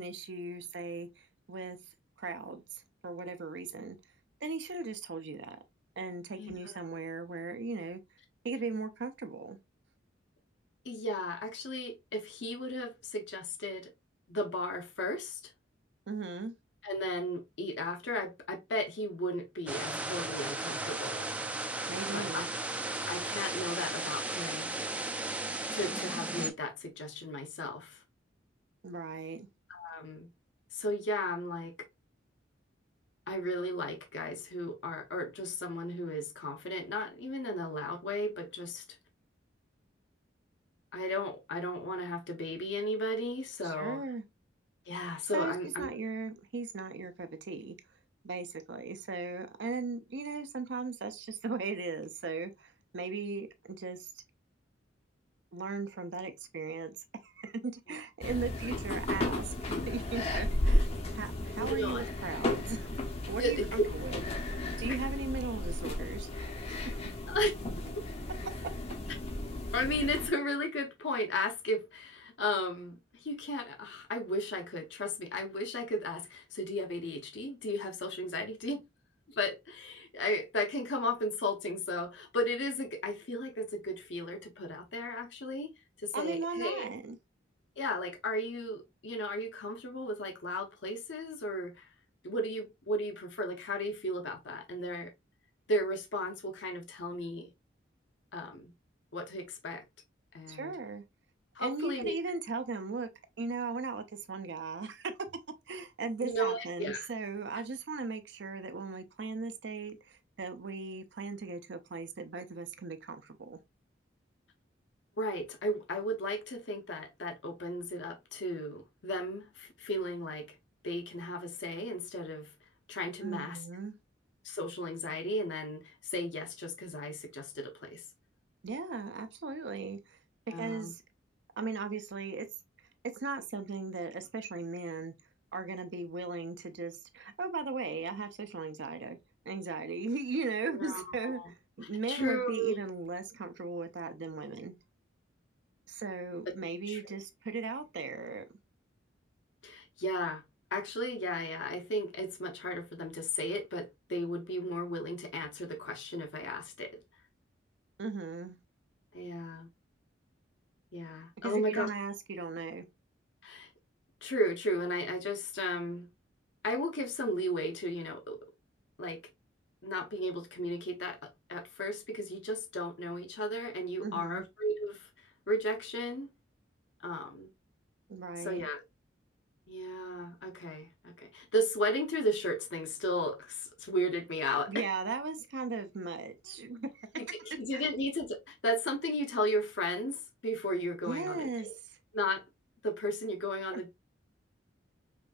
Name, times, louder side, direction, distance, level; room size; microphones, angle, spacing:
voice 1, 0.0-1.8 2.2-2.6 3.0-4.0 4.4-5.6 6.0-8.0 8.4-9.6 16.1-16.5 21.9-22.5 28.8-29.5 43.6-44.2 45.3-47.8 48.2-54.2 55.5-56.9 57.2-62.9 63.3-64.2 64.5-66.5 66.8-67.0 86.1-87.2 100.5-101.0 101.6-103.1 103.4-105.3 105.7-113.6 123.2-123.9 128.6-130.2 130.6-131.0 131.6-132.5 133.1-135.1 135.5-139.2 139.5-144.7 145.9-148.4 158.0-158.6 161.4-162.9 174.0-174.4 178.1-178.6 184.7-187.9 191.0-191.7 193.7-193.9, right 4 dB, 65° right, 0.5 m, -38 dB
voice 2, 6.4-6.8 10.8-13.9 14.3-15.4 16.8-21.3 22.1-22.4 23.1-24.8 25.7-28.0 29.7-30.3 30.7-31.7 33.3-38.8 40.9-44.0 44.9-45.9 61.6-62.0 63.4-63.7 67.3-67.5 69.7-78.8 79.3-85.7 86.0-86.9 87.8-91.9 92.2-95.1 95.7-97.5 98.3-98.7 99.1-99.8 100.3-100.8 101.6-102.1 106.2-107.1 115.2-120.5 120.8-122.5 122.9-123.6 124.4-128.0 130.5-130.9 140.6-141.5 142.1-142.8 146.9-147.0 149.6-150.4 150.7-157.0 159.1-159.7 160.9-161.9 163.4-163.7 164.2-166.1 166.6-168.4 169.0-169.2 169.8-175.1 175.5-176.3 177.0-177.5 178.4-178.8 179.7-184.7 187.2-191.7 192.1-192.4 192.8-193.9, equal, 75° left, 0.8 m, -35 dB
sound 1, 19.7-26.5, right 2 dB, 10° right, 0.3 m, -35 dB
sound 2, 58.2-70.3, left 1 dB, 35° left, 0.6 m, -34 dB
5.0 x 2.6 x 2.3 m
head